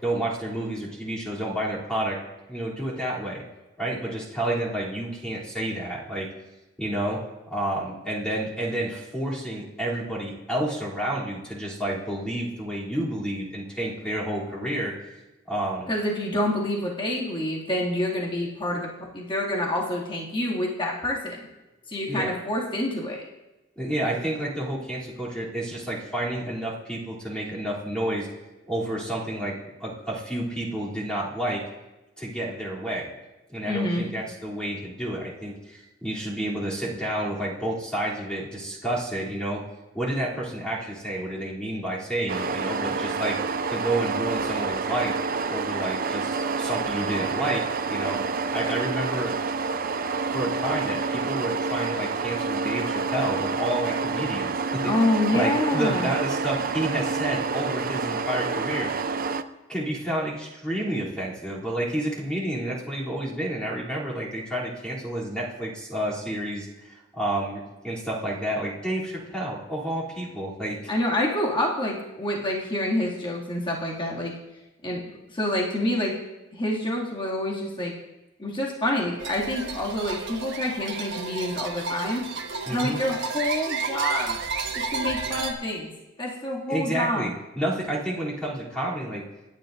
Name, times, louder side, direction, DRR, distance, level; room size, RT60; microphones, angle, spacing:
voice 1, 0.0-2.2 2.5-3.4 3.8-6.3 6.8-14.9 15.5-15.9 22.1-22.3 23.8-28.3 28.7-31.7 32.2-33.1 33.5-39.6 39.9-43.4 43.7-45.2 45.5-49.3 50.3-58.9 59.7-70.8 82.7-83.0 86.7-89.2, right 1 dB, 5° left, -8 dB, 3.1 m, -30 dB
voice 2, 15.9-18.9 19.1-21.5 21.9-23.2 24.0-24.2 33.7-34.0 54.8-56.1 70.9-74.3 74.8-75.0 75.3-76.1 76.5-77.9 78.4-82.3 82.7-84.3 84.7-85.9 86.2-87.3, left 1 dB, 25° left, -4 dB, 2.3 m, -27 dB
sound 1, 42.3-59.4, right 4 dB, 45° right, 0.6 m, -28 dB
sound 2, 79.2-85.5, right 5 dB, 65° right, 1.5 m, -31 dB
27.5 x 10.5 x 2.6 m, 1.0 s
head